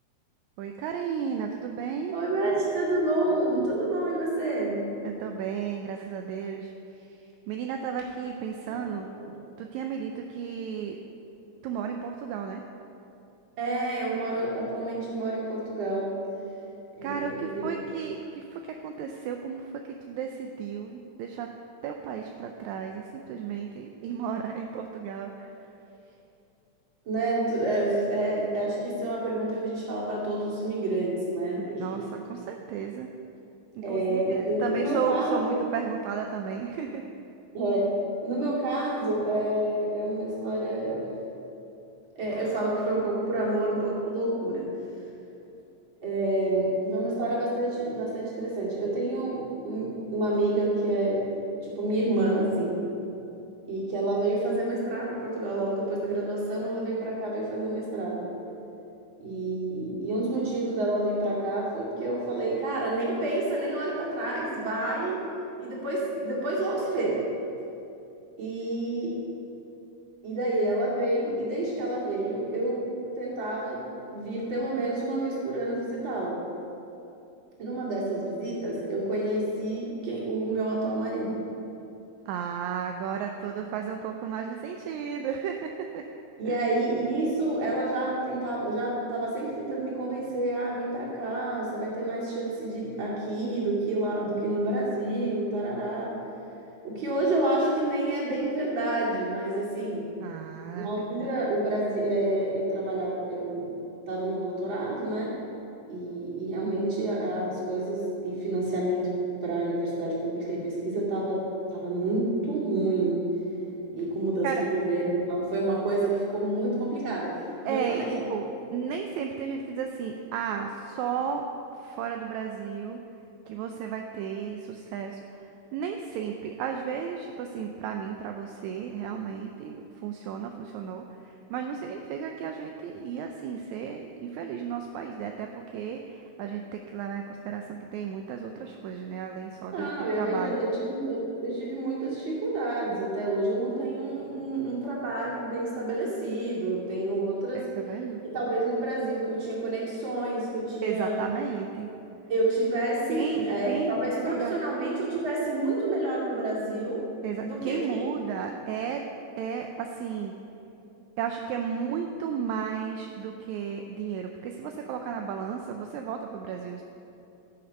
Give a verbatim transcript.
Oi, Karina, tudo bem? Oi, Beth, tudo bom? Tudo bom, e você? Eu tô bem, graças a Deus. Menina, tava aqui pensando, tu tinha me dito que tu mora em Portugal, né? É, eu moro, atualmente moro em Portugal. Cara, o que foi Eu, que, o que foi que aconteceu? Como foi que tu decidiu deixar teu país pra trás e simplesmente ir morar em Portugal? né, tu- é, é, acho que isso é uma pergunta que a gente fala para todos os imigrantes, né? Nossa, Porque com certeza. Inclusive, é, no também meu sou, sou muito caso, perguntada também. é, no meu caso, é, é uma história. É, eu falo que foi um pouco por amor e um pouco por loucura. É, é uma história bastante, bastante interessante. Eu tenho um- uma amiga que é tipo minha irmã, assim. E que ela veio fazer mestrado em Portugal logo depois da graduação, ela veio para cá, veio fazer mestrado. E, e um dos motivos dela vir para cá foi porque eu falei, cara, nem pensa, nem olha para trás, vai e depois, depois logo se vê. E, e daí ela veio, e desde que ela veio, eu tentava vir pelo menos uma vez por ano visitá-la. Numa dessas visitas, eu conheci quem, o meu atual marido. Ah, agora tudo faz um pouco mais de sentido. E aí, e nisso, ela já tentava, já estava sempre tentando me convencer, ah, vem pra cá, você vai ter mais chance de aqui do que lá, do que no Brasil, tarará. O que hoje eu acho que nem é bem verdade, mas assim, Ah, na altura o Brasil, é, eu trabalhava, eu estava no doutorado, né? E, e realmente a- as coisas e financiamento para a universidade pública e pesquisa estava tava tava muito ruim e com mudança de cara, governo, então foi uma coisa que ficou muito complicada. Meu É, e marido, tipo, nem sempre tem gente que diz assim, ah, só fora do Brasil que você vai ter sucesso. Nem sempre. Às vezes, tipo assim, pra mim, pra você, realmente funciona, funcionou. Mas não significa que a gente ia, assim, ser infeliz no nosso país, né? Até porque a gente tem que levar em consideração que tem muitas outras coisas, né? Além só de, de não, eu, eu, trabalho. eu tive, eu tive muitas dificuldades. Até hoje eu não tenho um, um- um trabalho bem estabelecido, eu tenho outras. É, tá vendo? E talvez no Brasil que eu tinha conexões, que eu tinha, Exatamente. eu tivesse, Quem, é, quem, talvez profissionalmente eu tivesse muito melhor no Brasil Exa do que Quem aqui. muda é, é assim, eu acho que é muito mais do que dinheiro, porque se você colocar na balança, você volta para o Brasil.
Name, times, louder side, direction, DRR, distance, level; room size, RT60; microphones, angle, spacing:
voice 1, 0.6-2.2 5.0-7.2 7.5-9.1 9.6-11.0 11.6-12.6 17.0-21.5 21.8-25.5 31.6-33.1 33.8-37.0 82.3-86.0 86.5-86.6 100.2-100.9 101.2-101.3 114.4-114.7 117.7-121.5 121.7-123.0 123.5-139.9 140.2-140.6 147.5-148.2 150.8-151.9 153.1-154.6 157.2-159.0 159.4-160.3 161.2-166.8, right 7 dB, 80° right, 3 dB, 1.9 m, -34 dB
voice 2, 2.1-4.9 8.7-9.3 13.6-16.2 17.0-17.7 27.0-32.1 33.8-35.6 37.5-37.9 38.2-41.1 42.2-44.7 46.0-51.3 51.6-52.9 53.7-58.3 59.2-65.2 65.6-67.2 68.4-69.2 70.2-73.8 74.1-76.4 77.6-81.4 86.4-96.2 96.8-100.1 100.7-103.7 104.1-105.3 105.9-109.1 109.4-113.2 113.9-118.2 139.7-147.7 148.2-151.2 152.3-157.1 157.4-158.0, right 2 dB, 40° right, -6 dB, 3.1 m, -29 dB
14.5 x 6.9 x 5.4 m, 2.8 s
omnidirectional pair, 3.4 m